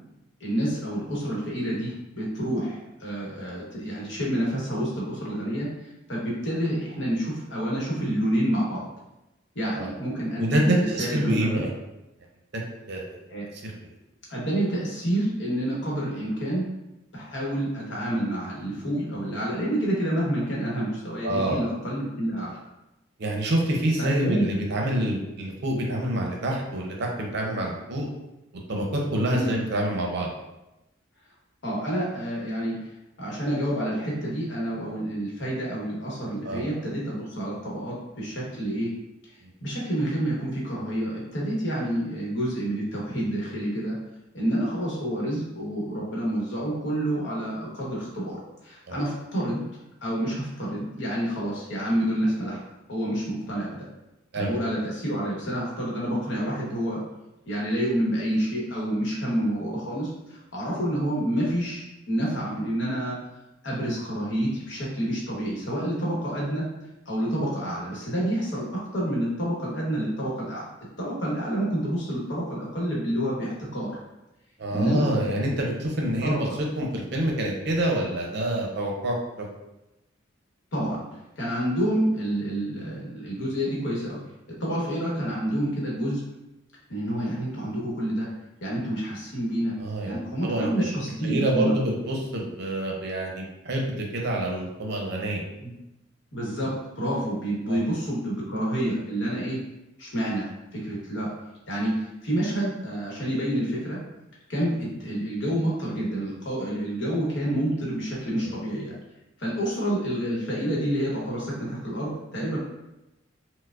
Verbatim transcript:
الناس أو الأسرة الفقيرة دي بتروح آآ آآ ت يعني تشم نفسها وسط الأسرة الغنية، فبيبتدي إحنا نشوف أو أنا أشوف اللونين مع بعض، يعني آه، ممكن وده أدّيك ادّاك تأثير مثال بإيه مثلًا بقى؟ يعني ادّاك آآ تأثير بإيه؟ ادّاني تأثير إن أنا قدر الإمكان باحاول أتعامل مع اللي فوقي أو اللي أعلى، لإن كده، كده مهمًا كان أنا مستوايا إيه، في آه. اللي أقل وفي اللي أعلى. يعني شُفت فيه إزاي فادّاني اللي بيتعامل ال اللي فوق بيتعامل مع اللي تحت، واللي تحت بيتعامل مع اللي فوق، والطبقات كلّها إزاي بالضبط. بتتعامل مع بعض. آه، أنا آآ يعني عشان أجاوب على الحتّة دي أنا أو ال الفايدة أو الأثر اللي آه. فيّا، ابتديت أبُص على الطبقات بشكل إيه، إمم. بشكل من غير ما يكون في كراهية، ابتديت يعني آآ جزء من التوحيد داخلي كده، إن أنا خلاص هو رزق وربنا موزّعه كلّه على قدْر اختباره. آه. هنفترض أو مش هافترض، يعني خلاص يا عم دول ناس ملاحدة، هو مش مقتنع بده، أنا أيوه. باقول على تأثيره عليّا، بس أنا هافترض أنا باقنع واحد هو يعني لا يؤمن بأي شيء أو مش هَمّه الموضوع ده خالص، أعرّفه إن هو ما فيش نفع من إن أنا أبرز كراهيتي بشكل مش طبيعي، سواء لطبقة أدنى أو لطبقة أعلى، بس ده بيحصل أكتر من الطبقة الأدنى للطبقة الأعلى، الطبقة الأعلى ممكن تبُص للطبقة الأقل باللي هو باحتقار، إنما آه، يعني أنت بتشوف إن هي آه، بصّتهم في الفيلم كانت كده والّا ده توقُّعك الشخصي؟ طبعًا، كان عندهم ال ال ال الجزئية دي كويسة أوي، الطبقة الفقيرة كان عندهم كده جزء من إن هو يعني أنتم عندكم كل ده، يعني أنتم مش حاسين بينا، آه، يعني يعني هم الطبقة فعلًا الف مش قاصدين، الفقيرة هم برضه بتبُص ب ب يعني بحقد كده على الطبقة الغنية. بالضبط، برافو، بي آه. بيبصوا ب بكراهية، اللي أنا إيه، إشمعنى؟ فكرة لأ، يعني في مشهد آآ عشان يبيّن الفكرة، كان الت ال الجو مطَّر جدًا، القو ال الجو كان مُمطِر بشكل مش إمم. طبيعي يعني، فالأسرة ال الغ الفقيرة دي اللي هي تعتبر ساكنة تحت الأرض، تقريبًا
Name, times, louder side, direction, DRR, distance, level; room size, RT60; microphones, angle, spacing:
voice 1, 0.4-5.7 6.1-8.8 9.5-11.6 13.3-13.5 14.3-16.7 17.1-22.6 24.0-24.5 29.3-29.5 31.6-32.9 33.2-38.9 39.2-39.3 39.6-44.0 44.3-49.6 50.0-52.6 52.9-53.9 54.3-57.0 57.5-63.2 63.6-66.7 67.1-70.6 71.0-74.0 74.7-75.1 76.2-76.5 80.7-81.0 81.4-84.2 84.6-86.2 86.9-88.3 88.6-89.7 90.1-91.8 95.6-95.7 96.3-99.6 100.0-101.3 101.7-104.0 104.5-109.0 109.4-112.6, right 1 dB, 60° left, -4 dB, 1.0 m, -28 dB
voice 2, 10.4-11.7 12.5-12.6 12.9-13.2 13.5-13.7 21.2-21.6 23.2-28.1 28.7-30.3 36.4-36.6 48.9-49.0 54.3-54.5 74.6-79.2 89.8-90.8 91.2-95.4 97.7-97.8 108.4-108.5, right 1 dB, 55° right, 0 dB, 0.6 m, -27 dB
4.5 x 2.1 x 2.3 m, 0.95 s
head